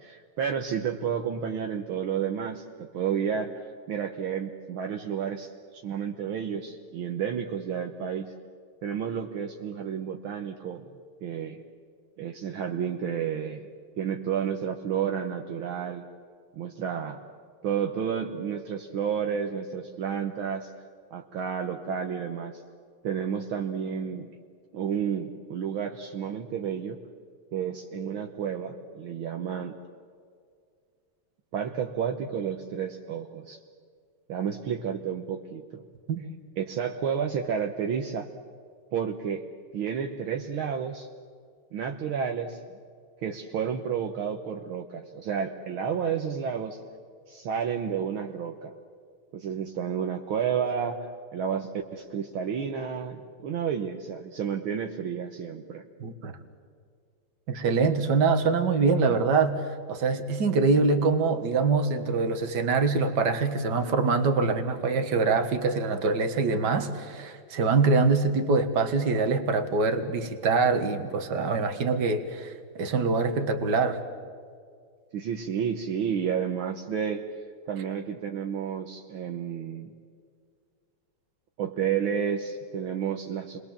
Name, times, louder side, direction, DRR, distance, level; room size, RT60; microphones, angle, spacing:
voice 1, 0.0-8.3 8.8-10.8 11.2-11.6 12.2-13.7 14.0-16.1 16.5-17.2 17.6-20.7 21.1-22.6 23.0-24.3 24.7-27.0 27.5-29.8 31.5-33.6 34.3-35.8 36.6-38.3 38.9-39.5 39.7-41.1 41.7-42.8 43.2-46.8 47.3-48.7 49.3-55.9 75.1-79.9 81.6-83.6, right 7 dB, 70° right, 4 dB, 1.8 m, -31 dB
voice 2, 56.0-56.3 57.5-74.0, right 4 dB, 55° right, 8 dB, 2.1 m, -24 dB
29.5 x 22.0 x 7.4 m, 2.1 s
omnidirectional pair, 2.4 m